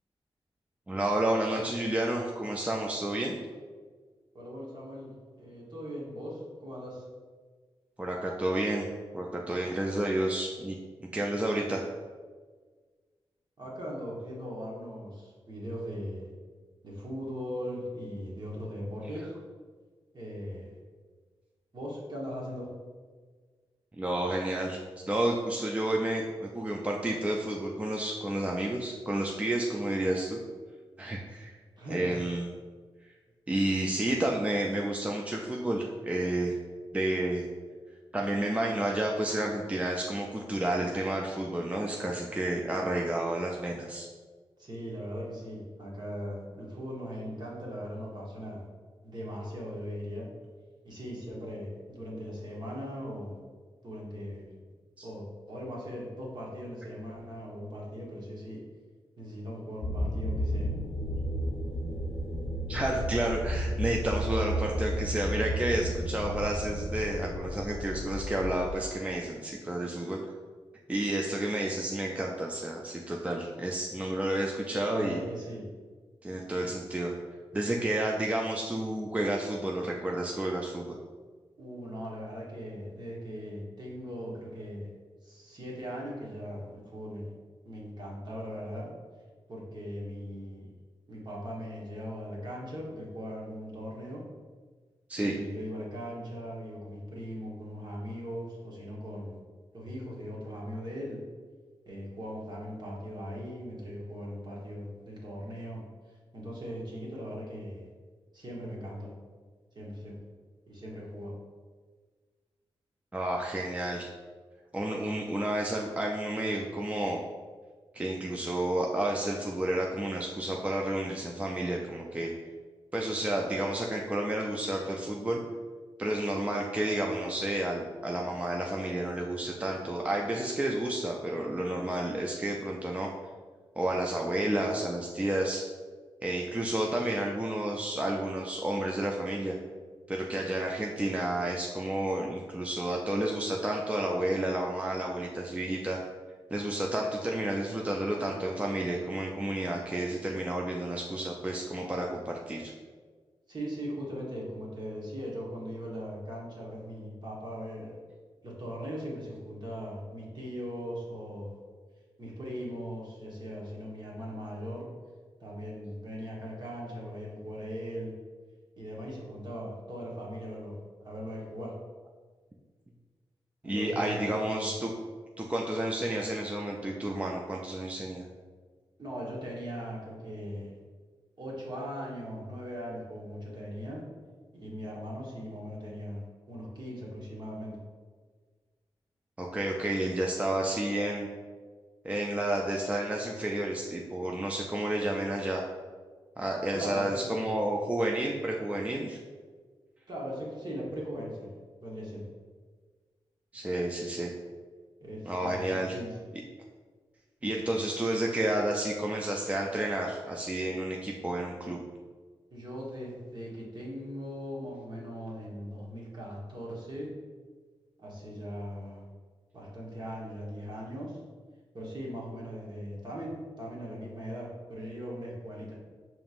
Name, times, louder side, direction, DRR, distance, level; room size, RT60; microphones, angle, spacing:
voice 1, 0.9-3.4 8.0-8.9 9.1-10.8 11.1-11.8 24.0-24.8 25.1-30.4 31.0-31.5 31.9-32.5 33.5-36.6 36.9-37.5 38.1-44.1 55.0-55.1 62.7-70.2 70.9-75.2 76.2-77.1 77.5-81.0 95.1-95.4 113.1-114.1 114.7-117.2 117.9-122.3 122.9-125.4 126.0-133.1 133.8-135.6 136.2-139.5 140.1-146.0 146.5-152.7 173.6-174.9 175.4-178.2 189.4-191.3 192.0-195.6 196.4-199.2 203.5-204.3 205.3-206.0 207.4-211.8, right 1 dB, 15° right, -1 dB, 0.4 m, -31 dB
voice 2, 4.3-5.1 5.4-7.0 13.6-16.3 16.8-19.3 20.1-20.6 21.7-22.7 31.8-32.1 44.6-48.6 49.0-50.3 50.8-53.3 53.8-54.4 55.0-58.6 59.2-60.7 74.8-75.6 81.6-84.9 85.2-87.3 87.6-88.9 89.5-90.7 91.1-94.2 95.2-99.4 99.7-101.2 101.9-105.8 106.3-107.9 108.3-109.1 109.7-110.1 110.7-111.3 153.5-157.9 158.4-161.5 162.2-164.9 165.4-168.1 168.8-170.8 171.0-171.7 173.6-174.7 179.0-180.7 181.4-184.0 184.5-186.2 186.5-187.7 196.7-197.5 200.1-202.2 205.0-206.1 212.5-217.1 218.0-219.0 219.5-221.2 221.7-225.8, equal, 45° right, -4 dB, 1.2 m, -39 dB
sound 1, 59.8-68.7, equal, 70° left, 0.6 m, -32 dB
5.1 x 3.0 x 2.5 m, 1.5 s
cardioid pair, 65°, 10 cm